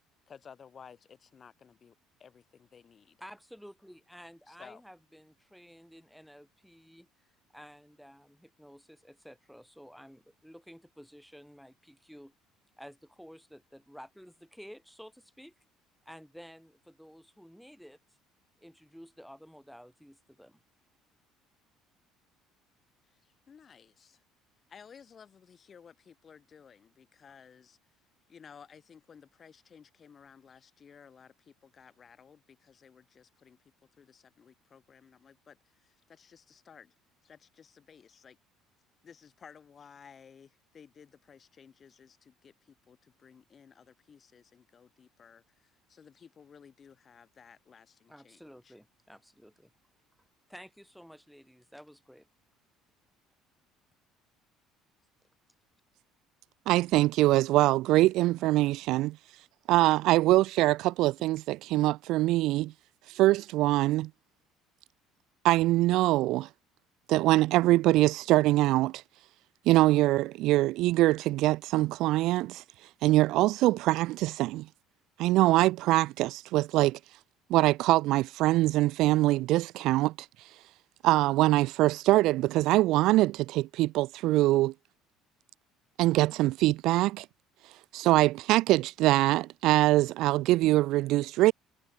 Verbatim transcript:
because otherwise it's not going to be everything they need. Absolutely. And I So, have been trained in N L P and um, hypnosis, et cetera. So I'm looking to position my P Q as the course that, that rattles the cage, so to speak. And then for those who need it, introduce the other modalities to them. nice. I always love to hear what people are doing because, you know, I think when the price change came around last year, a lot of people got rattled because they were just putting people through the seven week program. And I'm like, but that's just the start. That's just the base. Like, this is part of why they did the price changes, is to get people to bring in other pieces and go deeper so that people really do have that lasting change. Absolutely. Absolutely. Thank you so much, ladies. That was great. I thank you as well. Great information. Uh, I will share a couple of things that came up for me. First one, I know that when everybody is starting out, you know, you're you're eager to get some clients and you're also practicing. I know I practiced with like what I called my friends and family discount uh, when I first started because I wanted to take people through and get some feedback. So I packaged that as I'll give you a reduced rate.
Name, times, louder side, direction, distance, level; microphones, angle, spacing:
voice 1, 0.3-3.2 4.5-4.8 23.2-24.2 24.7-27.8 28.3-33.6 34.0-36.9 37.2-38.4 39.0-48.7, left 7 dB, 25° left, 3.2 m, -55 dB
voice 2, 3.2-7.1 7.5-12.3 12.8-15.6 16.1-18.0 18.6-20.6 48.1-49.7 50.5-52.3 58.2-59.0, equal, ahead, 2.0 m, -52 dB
voice 3, 56.7-59.2 59.7-62.7 63.1-64.1 65.4-66.5 67.1-69.0 69.7-72.6 73.0-74.7 75.2-77.0 77.5-80.1 81.0-84.7 86.0-87.3 87.9-91.5, right 17 dB, 60° right, 0.4 m, -23 dB
cardioid pair, 165°, 0 cm